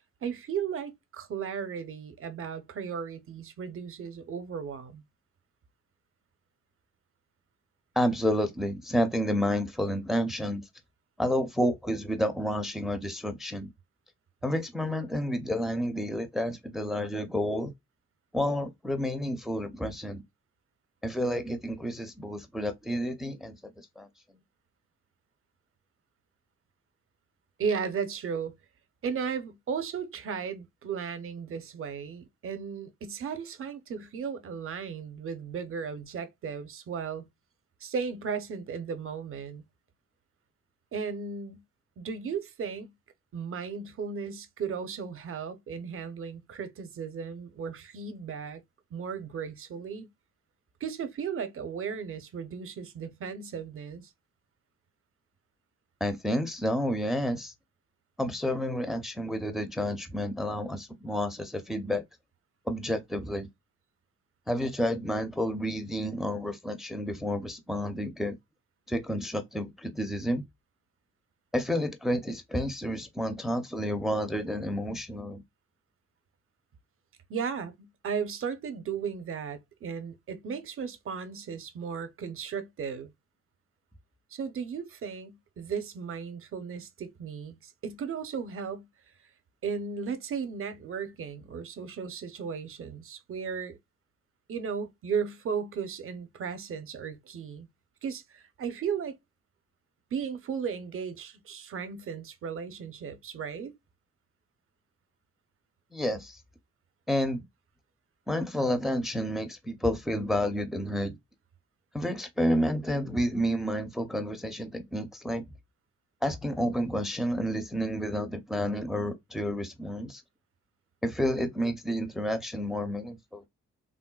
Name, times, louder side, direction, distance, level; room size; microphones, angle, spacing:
voice 1, 0.2-5.0 27.6-28.6 29.0-37.3 37.8-39.6 40.9-41.6 42.0-42.9 43.3-48.6 48.9-50.1 50.8-54.1 77.3-83.1 84.3-88.9 89.6-93.8 94.5-97.7 98.0-99.2 100.1-103.7, right 6 dB, 45° right, 0.7 m, -35 dB
voice 2, 8.0-10.6 11.2-13.7 14.4-17.7 18.3-20.2 21.0-24.1 56.0-57.5 58.2-62.0 62.7-63.5 64.5-68.4 68.9-70.4 71.5-75.4 105.9-106.4 107.1-107.4 108.3-111.2 111.9-115.4 116.2-120.2 121.0-123.4, equal, ahead, 0.5 m, -30 dB
3.7 x 2.1 x 2.2 m
cardioid pair, 90°, 30 cm